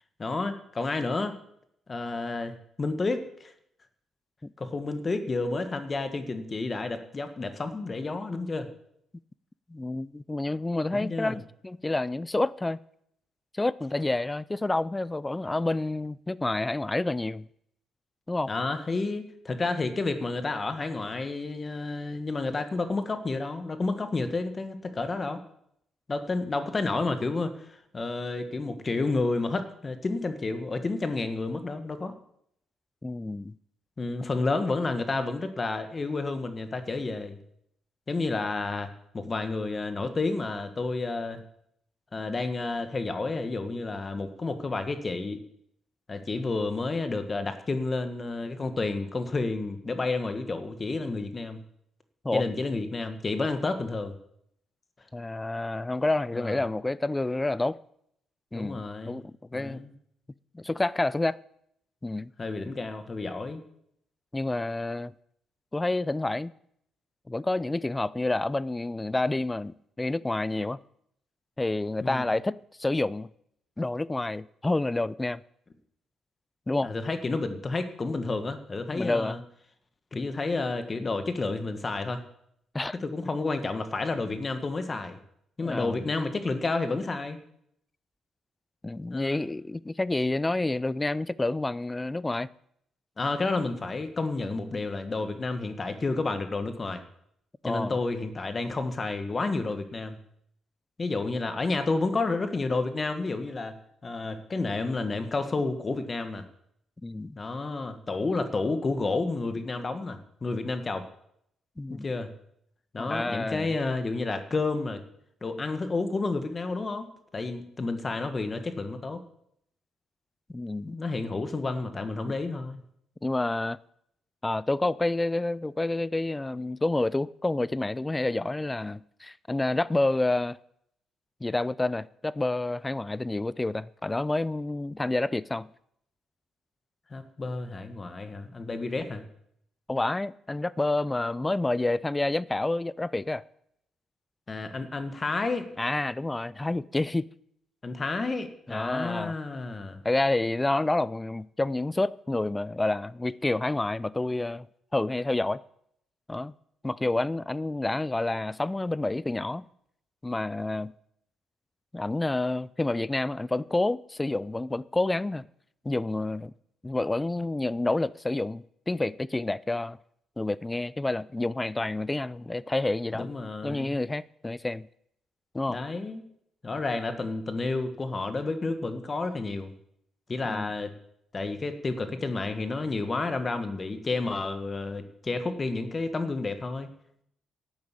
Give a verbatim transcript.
Đó, còn ai nữa? Ờ, Minh Tuyết. Cô Minh Tuyết vừa mới tham gia chương trình Chị Đại Đẹp Dốc Đẹp Sống Rẽ Gió, đúng chưa? Ừ, nhưng mà nhưng mà tôi thấy Đúng cái đó chưa? chỉ là những số ít thôi, số ít người ta về thôi, chứ số đông thì vẫn ở bên nước ngoài, hải ngoại rất là nhiều, đúng không? Đó thì thật ra thì cái việc mà người ta ở hải ngoại, ờ, nhưng mà người ta cũng đâu có mất gốc nhiều đâu, đâu có mất gốc nhiều tới tới, tới cỡ đó đâu, đâu tới, đâu có tới nỗi mà kiểu ờ, kiểu một triệu người mà hết ờ, chín trăm triệu ở chín trăm ngàn người mất, đâu đâu có. Ừ. Ừ, phần lớn vẫn là người ta vẫn rất là yêu quê hương mình, người ta trở về. Giống như là một vài người ờ, nổi tiếng mà tôi ờ, ờ, đang ờ, theo dõi, ví dụ như là một có một cái vài cái chị ờ, chỉ vừa mới được ờ, đặt chân lên ờ, cái con thuyền con thuyền để bay ra ngoài vũ trụ, chỉ là người Việt Nam, gia Ủa? đình chỉ là người Việt Nam, chị vẫn ăn Tết bình thường. À, không, cái đó thì tôi nghĩ là Ờ, một cái tấm gương rất là tốt. Ừ. Đúng rồi. Đúng, một cái Đấy. xuất sắc, khá là xuất sắc. Ừ. Hơi bị đỉnh cao, hơi bị giỏi. Nhưng mà tôi thấy thỉnh thoảng vẫn có những cái trường hợp như là ở bên người ta đi mà đi nước ngoài nhiều á, thì người ta lại Ừ. thích sử dụng đồ nước ngoài hơn là đồ Việt Nam, đúng À, không? tôi thấy kiểu nó bình tôi thấy cũng bình thường á, tôi thấy Bình thường hả? ờ, kiểu như thấy ờ, kiểu đồ chất lượng thì mình xài thôi, chứ tôi cũng không có quan trọng là phải là đồ Việt Nam tôi mới xài, nhưng mà đồ Việt À, Nam mà chất lượng cao thì vẫn xài. ừ, Ờ. vậy khác gì nói gì đồ Việt Nam chất lượng bằng ờ, nước ngoài. Ờ, cái đó là mình phải công nhận một điều là đồ Việt Nam hiện tại chưa có bằng được đồ nước ngoài, cho nên Ờ. tôi hiện tại đang không xài quá nhiều đồ Việt Nam. Ví dụ như là ở nhà tôi vẫn có rất là nhiều đồ Việt Nam, ví dụ như là ờ, cái nệm là nệm cao su của Việt Nam nè, Ừ. đó, tủ là tủ của gỗ người Việt Nam đóng nè, người Việt Nam trồng, Ừ. đúng chưa? Đó, những cái À. ờ, ví dụ như là cơm là đồ ăn thức uống cũng là người Việt Nam mà, đúng không? Tại vì tụi mình xài nó vì nó chất lượng nó tốt, Ừ. nó hiện hữu xung quanh mà tại mình không để ý thôi. Nhưng mà à, tôi có một cái cái cái cái cái, cái, cái, cái um, có người tôi có một người trên mạng tôi cũng hay theo dõi, đó là anh uh, rapper uh, gì ta quên tên rồi, rapper hải ngoại tên gì của tiêu ta, hồi đó mới tham gia rap Việt xong. Rapper hải ngoại hả? Anh Baby Red hả? Không phải, anh rapper mà mới mời về tham gia giám khảo rap Việt á. À, anh anh Thái. À đúng rồi, Thái Việt Chi. Anh Thái À, à? thật ra thì đó đó là một trong những số ít người mà gọi là Việt kiều hải ngoại mà tôi ờ, thường hay theo dõi. Đó, mặc dù anh anh đã gọi là sống ở bên Mỹ từ nhỏ, mà ảnh ờ, khi mà Việt Nam á, ảnh vẫn cố sử dụng, vẫn vẫn cố gắng ha, dùng ờ, vẫn vẫn nhận nỗ lực sử dụng tiếng Việt để truyền đạt cho người Việt nghe, chứ không phải là dùng hoàn toàn là tiếng Anh để thể hiện gì đó Đúng giống như rồi. những người khác người xem, đúng không? Đấy, rõ ràng là tình tình yêu của họ đối với nước vẫn có rất là nhiều, chỉ Ừ. là tại vì cái tiêu cực ở trên mạng thì nó nhiều quá, đâm ra mình bị che mờ, ờ, che khuất đi những cái tấm gương đẹp thôi.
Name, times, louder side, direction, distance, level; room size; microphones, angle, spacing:
voice 1, 0.2-1.4 1.9-3.5 4.6-8.7 10.9-11.4 18.5-25.4 26.1-32.1 34.0-37.4 38.1-41.4 42.1-45.4 46.1-51.6 52.3-54.1 56.3-56.6 58.5-59.2 59.5-59.9 62.4-63.6 72.0-72.3 76.8-79.4 80.1-82.2 83.0-85.2 85.6-87.4 89.1-89.4 93.2-97.0 97.6-100.2 101.0-103.8 104.0-106.4 107.3-111.1 111.9-112.3 112.9-115.0 115.4-117.1 117.3-119.2 120.9-122.8 137.1-139.2 144.5-145.7 147.8-150.0 173.1-173.9 175.7-176.2 176.6-179.7 180.3-180.9 181.3-186.9, left 3 dB, 30° left, 1.7 m, -30 dB
voice 2, 9.7-12.8 13.5-17.5 18.3-18.5 33.0-33.5 52.2-52.4 55.1-57.8 58.5-59.8 60.5-61.4 62.0-62.3 64.3-65.1 65.7-66.5 67.3-70.8 71.6-73.3 73.8-75.4 76.7-76.9 78.9-79.4 82.7-83.0 85.6-86.1 88.8-92.5 97.6-98.0 107.0-107.4 111.8-112.1 113.0-113.7 120.5-120.9 122.2-122.3 123.2-123.8 124.4-130.6 131.4-135.7 139.9-143.4 145.8-147.3 148.7-149.3 150.0-154.7 154.9-155.6 156.3-156.5 156.8-159.7 160.2-160.9 161.9-165.4 165.8-166.5 166.8-170.0 170.4-173.3 173.6-174.9 175.5-175.8 180.4-180.7, left 2 dB, 15° left, 0.5 m, -29 dB
11.5 x 8.9 x 8.5 m
cardioid pair, 90°, 0 cm